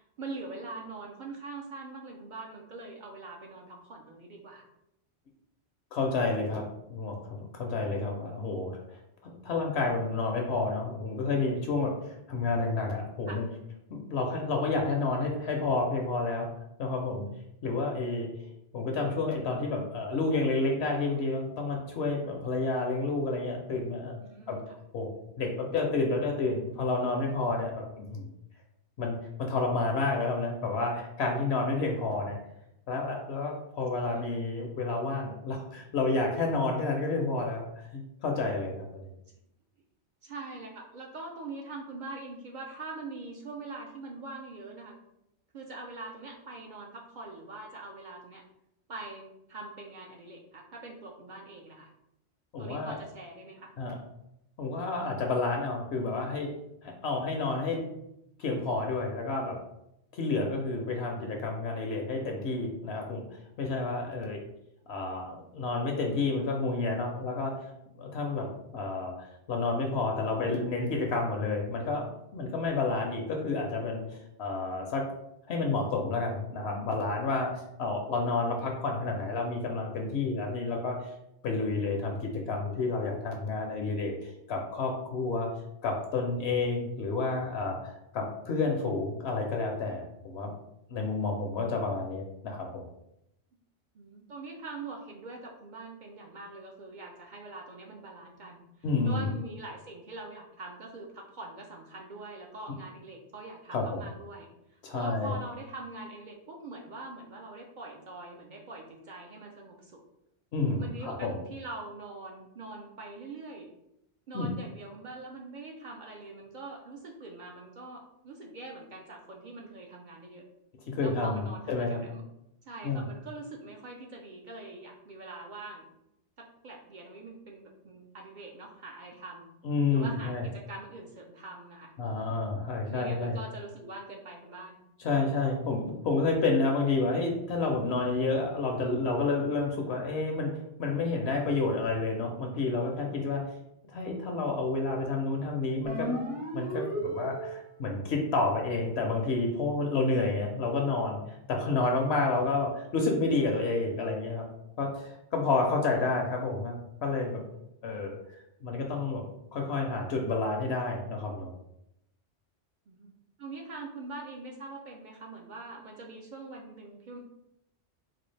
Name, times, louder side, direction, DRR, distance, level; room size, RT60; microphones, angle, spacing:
voice 1, 0.0-4.7 13.3-13.4 24.2-24.8 33.9-34.4 40.2-45.0 45.5-48.4 48.9-51.9 52.6-53.7 93.9-110.0 110.8-113.7 114.3-120.4 121.0-122.2 122.6-125.9 126.4-129.5 129.9-131.9 132.8-134.8 155.7-156.1 162.9-167.2, right 3 dB, 55° right, 0 dB, 0.5 m, -43 dB
voice 2, 5.9-6.6 6.9-13.4 13.9-16.5 16.8-17.3 17.6-18.3 18.7-24.2 24.5-24.6 24.9-25.1 25.4-27.8 28.1-28.3 29.0-32.4 32.9-37.7 37.9-39.1 52.5-53.0 53.8-54.0 54.6-56.5 56.8-57.8 58.4-59.6 60.1-63.2 63.6-64.4 64.9-67.5 68.0-75.1 75.5-81.1 81.4-85.5 85.8-90.5 90.9-92.8 98.8-99.2 103.7-104.0 104.8-105.3 110.5-111.4 114.3-114.5 120.9-121.4 121.7-122.0 122.8-123.0 129.6-130.4 132.0-133.4 135.0-143.4 143.9-146.1 146.5-154.5 154.8-157.4 157.8-158.2 158.6-159.2 159.5-161.5, left 3 dB, 70° left, 2 dB, 0.8 m, -30 dB
sound 1, 145.8-147.8, right 1 dB, 80° right, 1.3 m, -34 dB
4.0 x 2.3 x 3.2 m, 0.82 s
omnidirectional pair, 1.2 m